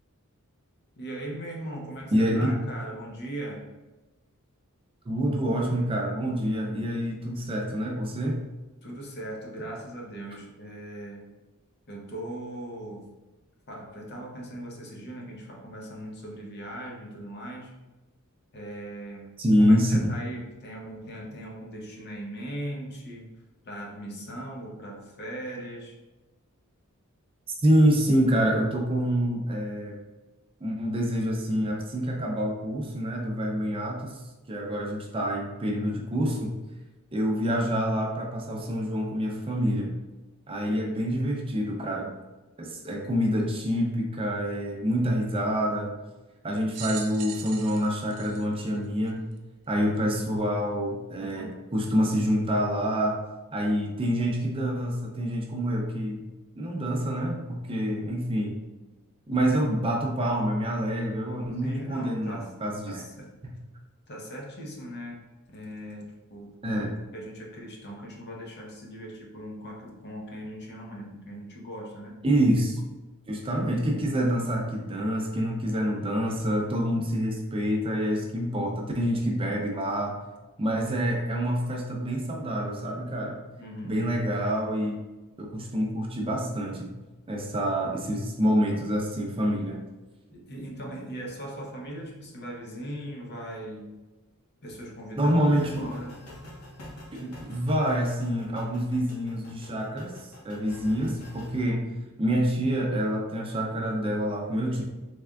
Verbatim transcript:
E aí, meu irmão, como é que E você tá, aí, cara? Bom dia. tudo ótimo, cara. Bom dia. E aí, tudo certo, né? Você? Tudo certo, graças a Deus. É, eu tô. fa- Eu tava pensando em você esse dia, né? Que a gente fa- conversa muito sobre viagem e tudo mais. É, como é Sim, que você tá sim. aí? Tem algum, tem, tem algum destino aí em mente? Para missão ou para férias? Sim, sim, cara. Eu tô com é, um desejo, assim, assim que acabar o curso, né, do Verbo em Atos, que agora a gente está em período de curso, eu viajar lá para passar o São João com minha família. Aí é bem divertido, cara. É, é comida típica, é muita risada. A gente faz o São João na chácara de uma tia minha. Aí o pessoal é, costuma se juntar lá. Aí tem gente que dança, tem gente como eu que não dança, né? Porque, enfim. Mas eu bato palma, eu me alegro, eu não me Sim, não, condeno tá, não por causa tá, disso. cer- tá certíssimo, né? É, tipo, É, porque a gente é cristão, que a gente não vai deixar de se divertir por um, com, a- com quem a gente ama, né? Com quem a gente gosta, né? isso, justamente. Quem quiser dançar, que dança, quem não quiser, não dança, todo mundo se respeita e é isso que importa. Tem gente que bebe lá, mas é, é uma festa bem saudável, sabe, cara? Bem Uhum. legal e eu costumo curtir bastante essa, esses momentos assim, família. E, então, e é só a sua família? Tipo, você vai vizinho, vai pessoas convidadas de Normalmente fora? vai, assim, alguns vizinhos de chácaras, é, vizinhas, porque minha tia, ela tem a chácara dela lá com meu tio.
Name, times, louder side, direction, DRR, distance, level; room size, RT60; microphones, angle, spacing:
voice 1, 1.0-3.7 8.8-11.3 11.9-13.1 13.7-17.7 18.5-19.3 19.6-23.3 23.6-26.0 40.7-41.0 50.1-50.3 61.6-62.5 62.8-63.3 64.1-65.2 65.5-72.2 83.6-84.1 90.3-93.9 94.6-95.4 95.7-96.1 100.7-101.2, right 1 dB, 50° left, -1 dB, 0.7 m, -39 dB
voice 2, 2.1-2.6 5.1-8.4 19.4-20.0 27.5-30.0 30.6-34.2 34.5-36.5 37.1-39.9 40.5-42.2 42.6-45.9 46.4-49.2 49.7-53.2 53.5-56.3 56.6-58.6 59.3-63.0 63.4-63.5 66.6-66.9 72.2-72.8 73.3-80.2 80.6-83.4 83.8-85.0 85.4-86.9 87.3-89.8 95.2-95.9 97.1-101.9 102.2-104.8, equal, 25° right, 0 dB, 0.5 m, -27 dB
sound 1, 46.7-49.4 50.1-50.2 51.3-51.4, right 8 dB, 90° right, 0.4 m, -41 dB
sound 2, 95.5-101.6, left 1 dB, 90° left, 0.9 m, -47 dB
3.5 x 3.3 x 2.4 m, 1.1 s
head